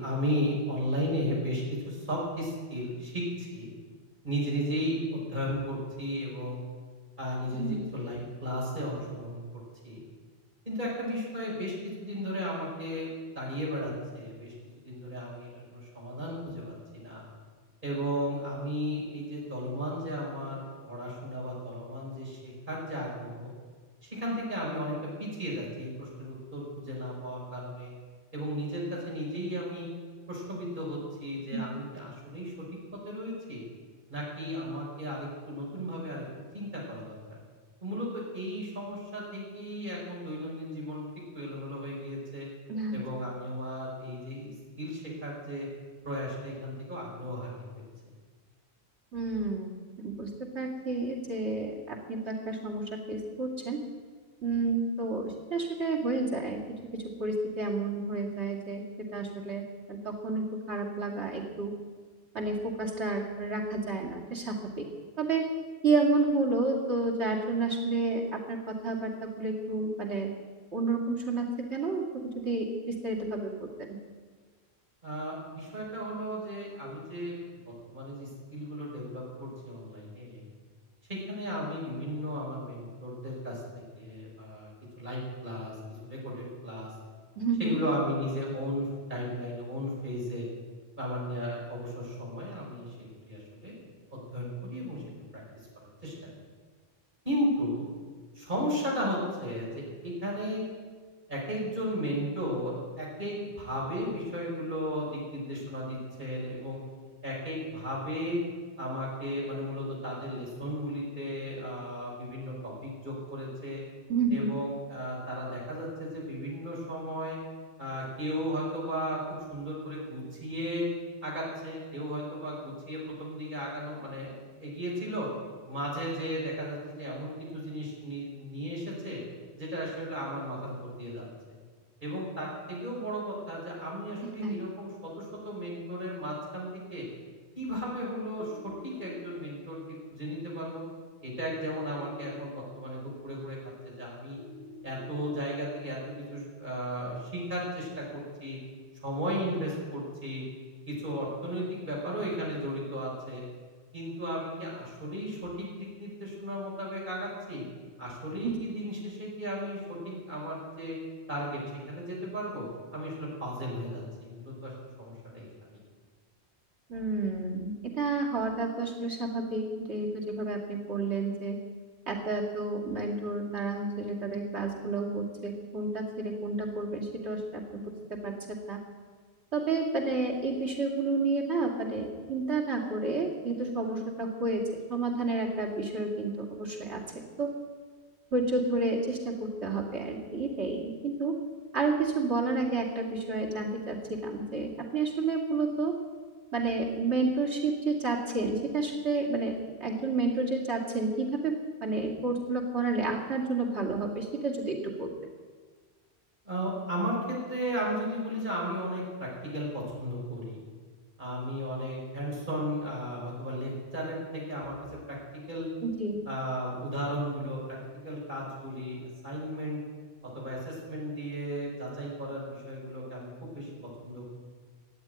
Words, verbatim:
আমি অনলাইনে বেশ কিছু সফট স্কিল শিখছি। নিজে, নিজেই অধ্যয়ন করছি এবং আ নিজে, নিজে হুম, কিছু লাইভ ক্লাসে অংশগ্রহণ করছি। কিন্তু একটা বিষয় বেশ কিছুদিন ধরে আমাকে তাড়িয়ে বেড়াচ্ছে। বেশ কিছুদিন ধরে আমি এটার কোনো সমাধান খুঁজে পাচ্ছি না। এবং আমি এই যে চলমান যে আমার পড়াশোনা বা চলমান যে শেখার যে আগ্রহ, সেখান থেকে আমি অনেকটা পিছিয়ে যাচ্ছি এই প্রশ্নের উত্তর খুঁজে না পাওয়ার কারণে। এবং নিজের কাছে নিজেই আমি প্রশ্নবিদ্ধ হচ্ছি যে হুম, আমি কি আসলেই সঠিক পথে রয়েছি? নাকি আমাকে আরেকটু নতুনভাবে আরেকটু চিন্তা করা দরকার? তো মূলত এই সমস্যা থেকেই এখন দৈনন্দিন জীবনটা একটু এলোমেলো হয়ে গিয়েছে এবং আচ্ছা। আমি আমার এই যে স্কিল শেখার যে প্রয়াসটা এখান থেকেও আগ্রহ হারিয়ে ফেলছি। হুম, বুঝতে পারছি যে আপনি তো একটা সমস্যা ফেস করছেন। উম তো সেটা আসলে হয়ে যায়। কিছু, কিছু পরিস্থিতি এমন হয়ে যায় যে সেটা আসলে আ তখন একটু খারাপ লাগা, একটু মানে ফোকাসটা আর রাখা যায় না। এটা স্বাভাবিক। তবে কি এমন হলো তো যার জন্য আসলে আপনার কথাবার্তাগুলো একটু মানে অন্যরকম শোনাচ্ছে কেন? একটু যদি বিস্তারিতভাবে বলতেন। আ বিষয়টা হলো যে আমি যে বর্তমানে যে স্কিল গুলো ডেভেলপ করছি অনলাইনে, সেখানে আমি বিভিন্ন আমার মেন্টরদের কাছ থেকে বা কিছু লাইভ ক্লাস, কিছু রেকর্ডেড ক্লাস হুম, হুম। সেগুলো আমি নিজে ওন টাইমলাইনে, ওন ফেজে বা আমার নেয়া অবসর সময়ে আমি সেগুলি আসলে অধ্যয়ন করি এবং সেগুলো প্র্যাকটিস করার চেষ্টা করি। কিন্তু সমস্যাটা হচ্ছে যে এখানে একেকজন মেন্টর একেকভাবে বিষয়গুলো দিক নির্দেশনা দিচ্ছেন এবং একেকভাবে আমাকে মানে মূলত তাদের লেসনগুলিতে আ বিভিন্ন টপিক যোগ করেছে হুম, হুম। এবং আ তারা দেখা যাচ্ছে যে বিভিন্ন সময় আ কেউ হয়তোবা খুব সুন্দর করে গুছিয়ে আগাচ্ছে, কেউ হয়তোবা গুছিয়ে প্রথম দিকে আগানো মানে এগিয়েছিল। মাঝে যেয়ে দেখা যাচ্ছে যে এমন কিছু জিনিস নি নিয়ে এসেছে যেটা আসলে আমার মাথার উপর দিয়ে যাচ্ছে। এবং তার থেকেও বড় কথা যে আমি আসলে হ্যাঁ। এরকম শত, শত মেন্টরের মাঝখান থেকে কিভাবে হলো সঠিক একজন মেন্টরকে খুঁজে নিতে পারবো? এটা এক যেমন আমাকে এখন বর্তমানে খুব কুরে, কুরে খাচ্ছে যে আমি এত জায়গা থেকে এত কিছু স আ শিখার চেষ্টা করছি, সময় ইনভেস্ট করছি, কিছু অর্থনৈতিক ব্যাপারও এখানে জড়িত আছে। কিন্তু আমি কি আসলেই সঠিক দিক নির্দেশনা মোতাবেক আগাচ্ছি? আসলেই কি দিন শেষে কি আমি সঠিক আমার যে টার্গেট সেখানে যেতে পারবো? আমি আসলে পাজেল হয়ে যাচ্ছি। মূলত আসলে সমস্যাটা এখানেই। হুম, এটা হওয়াটা তো আসলে স্বাভাবিক। যেহেতু যেভাবে আপনি বললেন যে, এত, এত মেন্টর তারা হচ্ছে যে তাদের ক্লাসগুলো হচ্ছে। কোনটা ছেড়ে কোনটা করবেন সেটাও আসলে আপনি বুঝতে পারছেন না। তবে মানে এই বিষয়গুলো নিয়ে না মানে চিন্তা না করে যেহেতু সমস্যাটা হয়েছে, সমাধানের একটা বিষয়ও কিন্তু অবশ্যই আছে। তো ধৈর্য ধরে চেষ্টা করতে হবে আরকি এটাই। কিন্তু আরো কিছু বলার আগে একটা বিষয় জানতে চাচ্ছিলাম যে, আপনি আসলে মূলত মানে মেন্টরশিপ যে চাচ্ছেন সেটা আসলে মানে একজন মেন্টর যে চাচ্ছেন কিভাবে মানে কোর্স গুলো করালে আপনার জন্য ভালো হবে সেটা যদি একটু বলতেন। আ আমার ক্ষেত্রে আমি যদি বলি যে আমি অনেক প্র্যাকটিক্যাল পছন্দ করি। আমি অনেক হ্যান্ডস অন আ হয়তোবা লেকচারের থেকে আমার কাছে প্র্যাকটিক্যাল জি। আ উদাহরণগুলো, প্র্যাকটিক্যাল কাজগুলি, অ্যাসাইনমেন্ট অথবা অ্যাসেসমেন্ট দিয়ে যাচাই করার বিষয়গুলোকে আমি খুব বেশি পছন্দ করি।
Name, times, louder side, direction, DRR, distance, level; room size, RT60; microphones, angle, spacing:
voice 1, 0.0-3.7 4.2-6.6 7.2-9.4 9.8-10.0 10.7-13.1 13.4-14.5 14.8-17.2 17.8-23.5 24.1-24.9 25.2-27.9 28.3-29.9 30.3-32.7 33.0-33.6 34.1-36.2 36.5-37.4 37.8-42.5 42.9-45.7 46.0-47.9 75.0-77.4 77.9-80.5 81.1-83.6 84.0-84.7 85.0-85.7 86.1-86.9 87.6-90.5 91.0-93.8 94.1-95.4 96.0-96.1 97.2-97.8 98.4-100.6 101.3-106.8 107.2-108.4 108.8-113.8 114.3-117.4 117.8-119.2 119.5-120.9 121.2-125.3 125.7-129.2 129.6-131.6 132.0-137.0 137.6-138.6 138.8-140.8 141.2-143.6 143.8-144.4 144.8-148.6 149.0-150.4 150.9-153.4 153.9-157.6 158.0-161.0 161.3-161.6 161.9-162.6 162.9-165.8 206.5-210.6 211.2-215.7 216.3-217.6 218.0-219.8 220.3-223.7 224.0-224.3, equal, 45° right, -4 dB, 5.3 m, -35 dB
voice 2, 42.7-43.0 49.1-50.3 50.5-53.8 54.4-56.6 57.2-58.8 59.1-59.6 59.9-61.7 62.3-64.8 65.2-65.4 65.8-70.3 70.7-72.0 72.4-74.0 87.4-87.8 114.1-114.5 134.4-134.6 158.4-158.5 166.9-171.6 172.1-177.8 178.1-178.8 179.5-184.6 184.9-187.0 187.4-187.5 188.3-191.3 191.7-195.9 196.5-201.5 201.8-205.1 215.8-216.2, right 3 dB, 85° right, -2 dB, 2.8 m, -30 dB
sound 1, 138.4-139.4 141.4-142.4 144.4-145.4, left 3 dB, 45° left, 6.4 m, -47 dB
14.0 x 10.0 x 9.3 m, 1.5 s
omnidirectional pair, 1.1 m